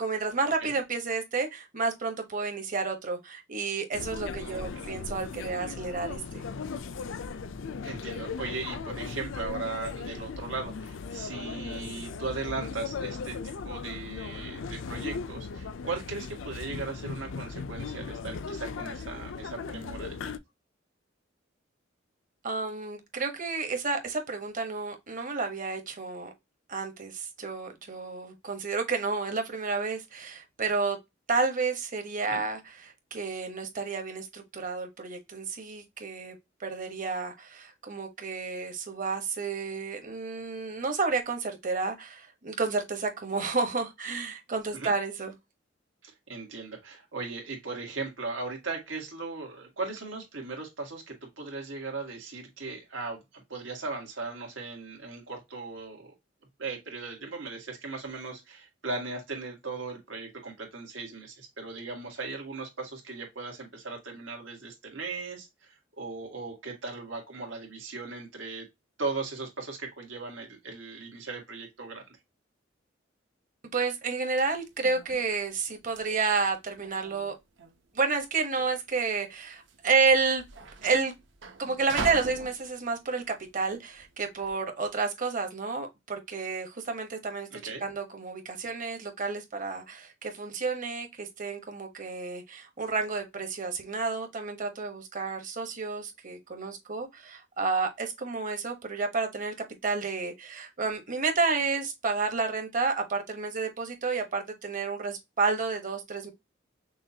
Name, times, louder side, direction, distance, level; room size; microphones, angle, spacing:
voice 1, 0.0-6.4 22.4-26.3 26.7-31.0 31.3-36.3 36.6-45.3 73.7-77.3 77.9-80.4 80.8-81.1 81.6-99.5 99.8-106.3, right 4 dB, 45° right, 1.0 m, -30 dB
sound 1, 3.9-20.4, left 5 dB, 85° left, 0.5 m, -38 dB
voice 2, 4.4-4.9 7.8-20.3 32.2-32.4 44.7-44.9 46.0-56.1 56.6-68.7 69.0-72.2 87.5-87.8, right 3 dB, 90° right, 1.9 m, -38 dB
sound 2, 74.5-84.5, right 4 dB, 70° right, 0.8 m, -42 dB
6.0 x 2.3 x 2.7 m
head